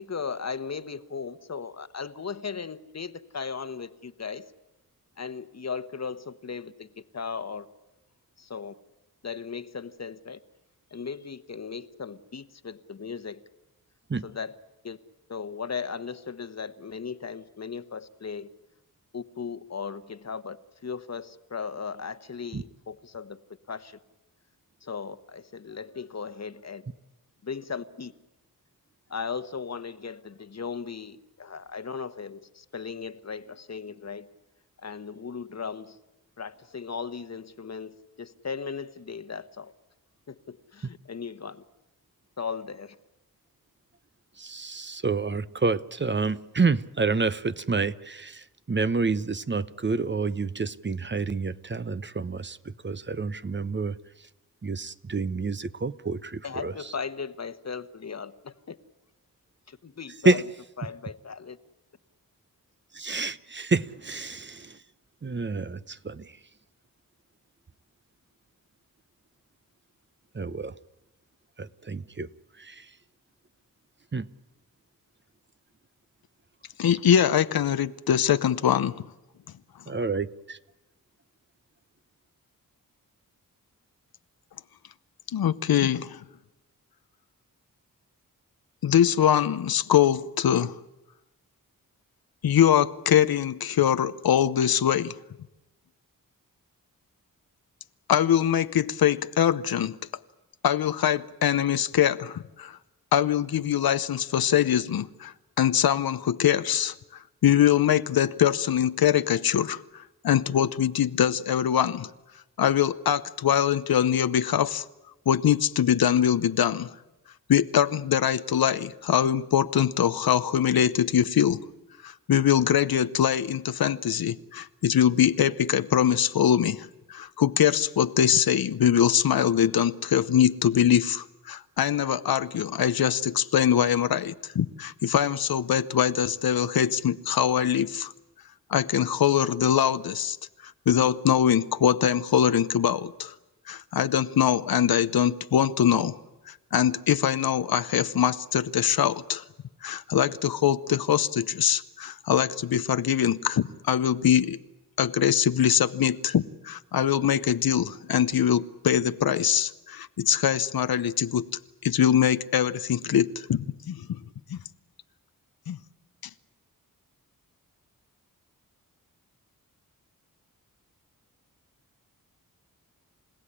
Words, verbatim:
uh, I may be home, so I'll go ahead and play the Kion with you guys, and y'all could also play with the guitar, or so that'll make some sense, right? And maybe we can make some beats with the music, so that gives. So what I understood is that many times, many of us play uku or guitar, but few of us pro- uh, actually focus on the percussion. So I said, let me go ahead and bring some heat. I also want to get the djembe. Uh, I don't know if I'm spelling it right or saying it right, and the voodoo drums. Practicing all these instruments, just ten minutes a day. That's all, and you're gone. It's all there. So Arcot, um, I don't know if it's my memories that's not good or you've just been hiding your talent from us because I don't remember you s- doing music or poetry I for had to us. find it myself, Leon. To be trying to find my talent. Yeah, that's funny. Oh well, but thank you. Hmm. Y- Yeah, I can read the second one. All right. Okay. This one's called uh, You Are Carrying Her All This Way. I will make it fake urgent. I will hype enemy scare. I will give you license for sadism and someone who cares. We will make that person in caricature, and what we did does everyone. I will act violently on your behalf. What needs to be done will be done. We earned the right to lie, how important or how humiliated you feel. We will graduate lie into fantasy. It will be epic, I promise, follow me. Who cares what they say? We will smile, they don't have need to believe. I never argue, I just explain why I'm right. If I am so bad, why does devil hates me how I live? I can holler the loudest without knowing what I'm hollering about. I don't know and I don't want to know. And if I know, I have mastered the shout. I like to hold the hostages. I like to be forgiving. I will be aggressively submit. I will make a deal and you will pay the price. It's highest morality good. It will make everything lit.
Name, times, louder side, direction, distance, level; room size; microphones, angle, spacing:
voice 1, 0.0-4.5 5.2-6.9 7.1-7.7 8.4-8.7 9.2-10.4 10.9-13.4 14.2-14.5 14.8-15.0 15.3-18.5 19.1-20.6 20.8-23.4 23.7-24.0 24.8-26.8 27.4-28.1 29.1-34.3 34.8-36.0 36.4-39.7 40.3-41.6 42.4-42.9 56.4-58.8 59.7-60.4 60.8-61.6, left 5 dB, 45° left, 1.2 m, -37 dB
voice 2, 44.4-54.0 54.6-56.9 60.2-60.4 62.9-64.8 65.2-66.3 70.3-70.7 71.6-72.3 72.6-72.9 74.1-74.3 79.9-80.6, right 3 dB, 30° right, 0.8 m, -28 dB
voice 3, 76.8-79.0 85.3-86.2 88.8-90.7 92.4-95.1 98.1-100.0 100.6-102.8 103.1-106.9 107.4-112.1 112.6-114.8 115.3-116.9 117.5-121.6 122.0-138.1 138.7-140.4 140.6-143.3 143.7-146.2 146.5-149.4 149.8-154.6 155.0-161.5 161.8-164.1 164.5-164.6 165.7-165.8, left 9 dB, 85° left, 0.8 m, -23 dB
29.5 x 16.0 x 10.0 m
cardioid pair, 70°, 35 cm